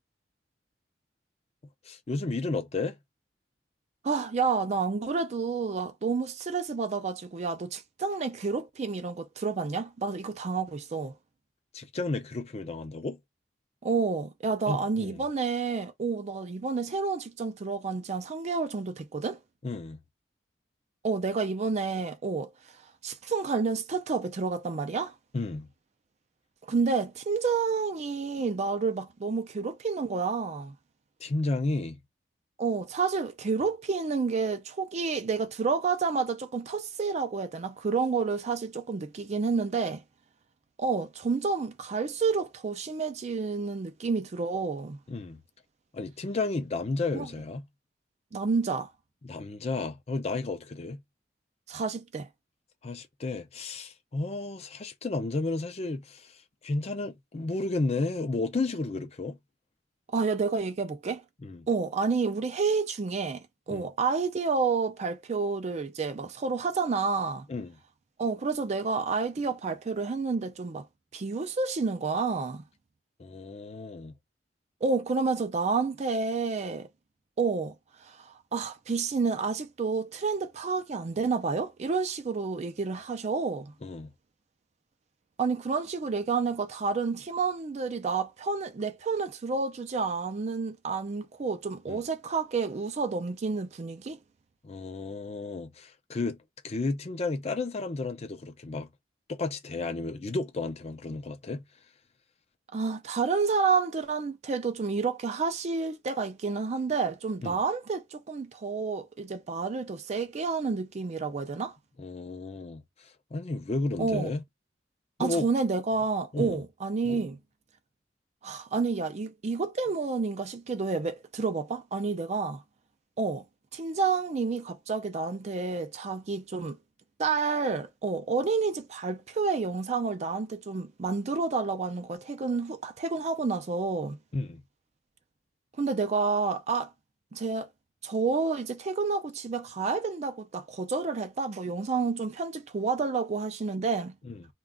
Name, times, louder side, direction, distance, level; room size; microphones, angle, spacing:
voice 1, 1.9-3.0 11.7-13.2 14.7-15.2 19.6-20.0 25.3-25.7 31.2-32.0 45.1-45.4 45.9-47.6 49.2-51.0 52.8-56.4 56.6-59.4 61.4-61.7 63.7-63.8 67.5-67.7 73.2-74.1 83.8-84.1 91.9-92.0 94.6-96.4 96.6-98.9 99.3-101.6 107.4-107.6 112.0-112.8 113.3-114.4 115.2-115.5 116.3-116.6 117.0-117.3 134.3-134.6 144.2-144.5, left 3 dB, 35° left, 0.5 m, -32 dB
voice 2, 4.0-11.1 13.8-19.4 21.0-22.5 23.0-25.1 26.7-30.7 32.6-40.0 40.8-45.0 47.1-47.3 48.3-48.9 51.7-52.3 60.1-61.2 61.7-67.5 68.2-70.9 71.1-72.6 74.8-76.9 77.4-77.7 78.0-83.7 85.4-94.2 102.7-111.7 114.0-114.4 115.2-117.4 118.4-122.6 123.2-123.4 123.7-126.8 127.2-134.2 135.8-136.9 137.3-137.7 138.0-144.2, right 4 dB, 40° right, 0.4 m, -29 dB
2.4 x 2.3 x 3.5 m
head